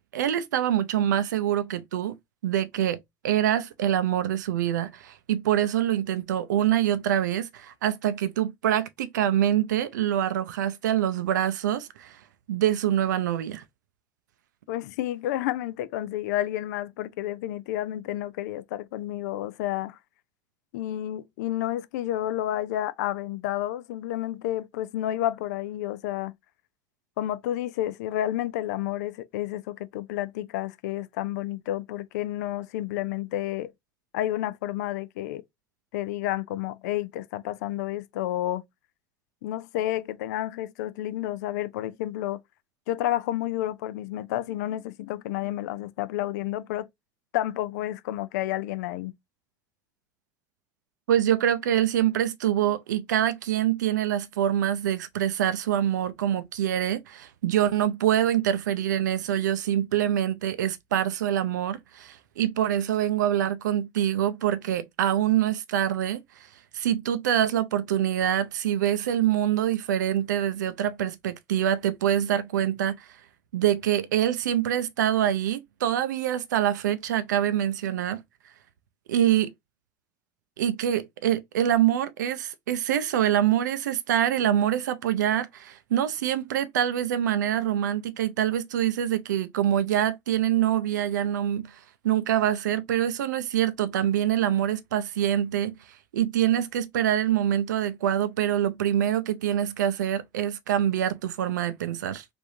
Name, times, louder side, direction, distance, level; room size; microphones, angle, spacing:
voice 1, 0.1-2.1 2.4-3.0 3.2-12.2 12.5-13.6 51.1-66.2 66.7-73.1 73.5-78.2 79.1-79.5 80.6-91.8 92.0-95.7 96.1-102.2, right 11 dB, 75° right, 0.4 m, -25 dB
voice 2, 14.7-20.0 20.7-26.3 27.2-33.7 34.1-35.4 35.9-38.6 39.4-42.4 42.9-46.9 47.3-49.1, left 13 dB, 70° left, 0.4 m, -30 dB
3.4 x 2.6 x 2.5 m
figure-of-eight pair, 70°, 10 cm